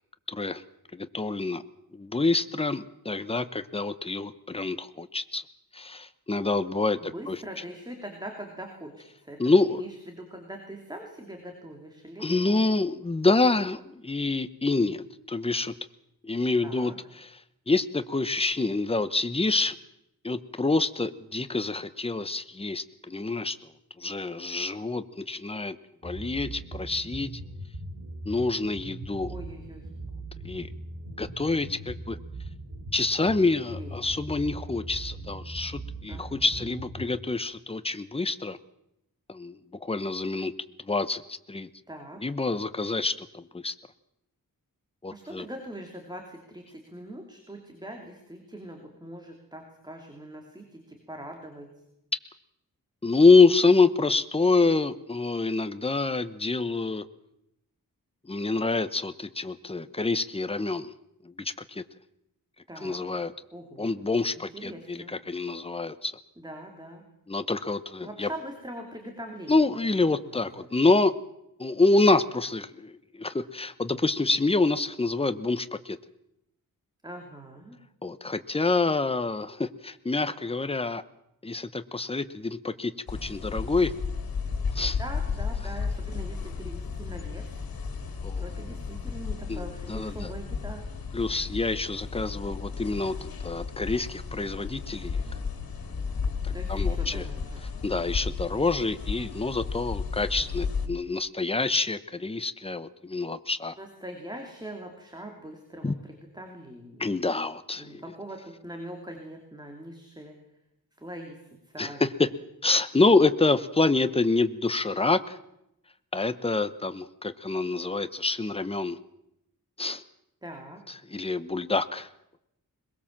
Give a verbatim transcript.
которая приготовлена быстро, тогда, когда вот ее вот прям вот хочется. Иногда вот бывает такое Быстро, да впечат еще и тогда, когда хочется. Это ты Ну имеешь в виду, когда ты сам себе готовишь или что? ну да, и и нет. То бишь вот, имею в виду, вот Так. есть такое ощущение, иногда вот сидишь, и вот просто дико захотелось есть. Понимаешь, что вот уже живот начинает болеть, просить, нужно еду. Ой-ой-ой. Вот. И готовить как бы часами, а, Ой-ой. особо не хочется. Да, вот что-то и Ага. хочется либо приготовить что-то очень быстро, там буквально за минут двадцать тридцать, Так. либо заказать что-то быстро. А Вот, что ты э готовишь за двадцать тридцать минут, что тебя действительно вот может, так скажем, и насытить, и порадовать? Ну, самое простое, э, иногда делаю мне нравятся вот эти вот, э, корейские рамён, бич-пакеты, как это Так. называют, бом Ого, бомж-пакеты или интересно. как они называются. Да, да. Но только вот, э, я Лапша быстрого приготовления, Ну, или можно вот так вот. назвать. Но у у нас просто их их, вот, допустим, в семье у нас их называют бомж-пакеты. Ага. Вот. Хотя, мягко говоря, если так посмотреть, один пакетик очень дорогой. Так, да, да, особенно если перевести на вес, то Вот. это действительно не М, такая уж и да-да-да. дешевая еда. Плюс я еще заказываю вот именно вот это от корейских производителей. Так То есть там еще вообще, дороже. да, еще дороже, и но зато качественная, н настоящая корейская вот именно лапша. Настоящая лапша быстрого приготовления. Да, вот и Никакого тут намека нет на низшие слои социальные. Ну, это в плане, это не доширак, а это там, как она называется, шин рамён. Так. Или бульдак.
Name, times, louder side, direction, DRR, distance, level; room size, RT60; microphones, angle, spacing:
voice 1, 0.3-0.6 0.9-1.6 1.9-5.4 5.7-7.4 9.4-9.8 12.2-15.7 16.2-16.9 17.2-17.3 17.7-19.7 20.2-23.7 24.0-25.8 26.0-27.3 28.3-29.3 30.4-30.7 31.2-32.2 32.9-38.6 39.3-40.5 40.8-41.7 42.2-43.7 45.0-45.5 53.0-57.0 58.3-60.9 61.2-61.8 62.8-63.3 63.8-66.1 67.3-68.3 69.5-71.1 71.6-76.0 78.0-81.0 81.4-83.9 84.7-85.0 88.2-88.4 89.5-90.3 91.1-93.2 93.4-95.2 96.4-97.2 97.8-103.7 105.8-105.9 107.0-108.0 111.8-112.3 112.6-115.4 116.1-119.0 119.8-120.0 121.1-122.1, left 3 dB, 15° left, 12 dB, 0.9 m, -26 dB
voice 2, 7.0-12.6 16.6-17.0 29.3-29.9 33.7-34.1 36.1-36.6 41.9-42.2 45.1-51.8 62.7-63.0 63.5-64.0 64.4-65.1 66.4-67.0 68.0-69.7 70.2-70.7 77.0-77.8 85.0-87.5 88.4-90.8 96.5-97.6 103.8-107.2 107.8-110.4 111.0-112.2 120.4-120.8, right 1 dB, 10° right, 3 dB, 2.9 m, -42 dB
sound 1, 26.0-37.2, right 2 dB, 60° right, 4.2 m, -40 dB
sound 2, 83.1-100.9, left 5 dB, 80° left, 2.6 m, -33 dB
21.5 x 21.0 x 7.4 m, 0.85 s
wide cardioid pair, 130°, 35 cm